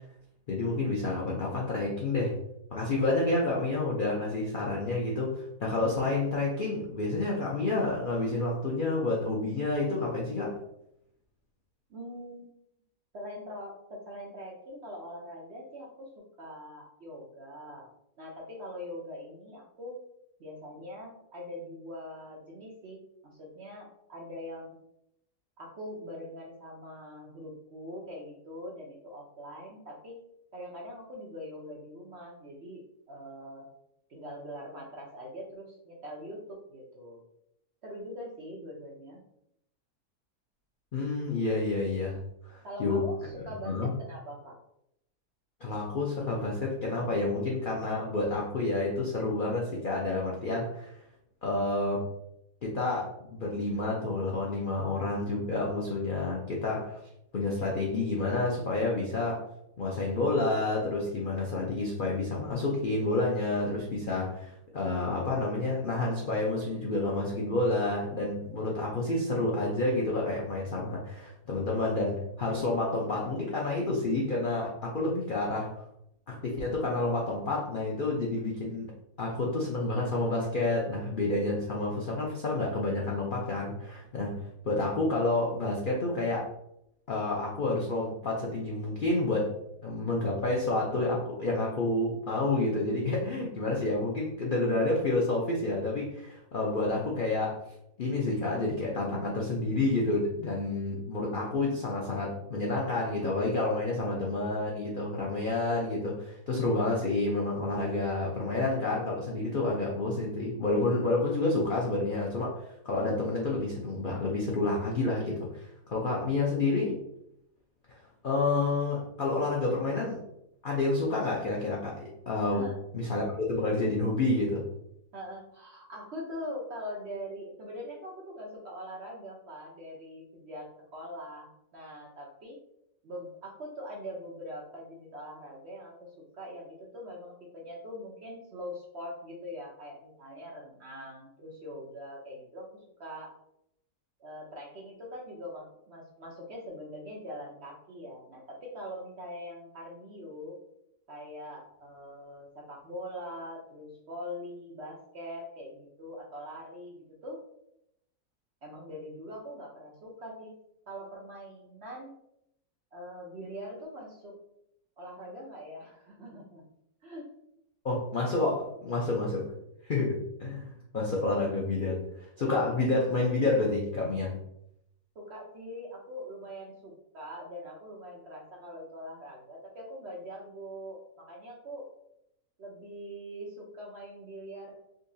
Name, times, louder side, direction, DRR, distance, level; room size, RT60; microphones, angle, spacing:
voice 1, 0.5-2.3 2.7-10.6 40.9-42.2 42.4-43.1 43.6-43.9 45.6-51.0 51.4-52.1 52.6-57.0 57.3-59.4 59.8-75.8 76.3-78.9 79.2-86.5 87.1-89.5 89.8-97.6 98.0-117.0 118.2-120.2 120.6-122.7 122.9-124.7 167.8-169.5 169.8-172.0 172.4-174.4, left 2 dB, 75° left, -3 dB, 0.4 m, -29 dB
voice 2, 11.9-12.5 13.1-17.9 18.2-20.0 20.4-24.8 25.6-30.2 30.5-33.7 34.1-37.2 37.8-39.2 42.6-44.6 122.5-122.7 125.1-132.6 133.0-143.4 144.2-150.6 151.1-157.4 158.6-160.6 160.9-162.2 162.9-164.4 165.0-166.6 167.0-167.3 175.1-181.9 182.6-184.8, equal, 55° right, -1 dB, 0.7 m, -43 dB
3.9 x 2.8 x 2.6 m, 0.77 s
omnidirectional pair, 1.7 m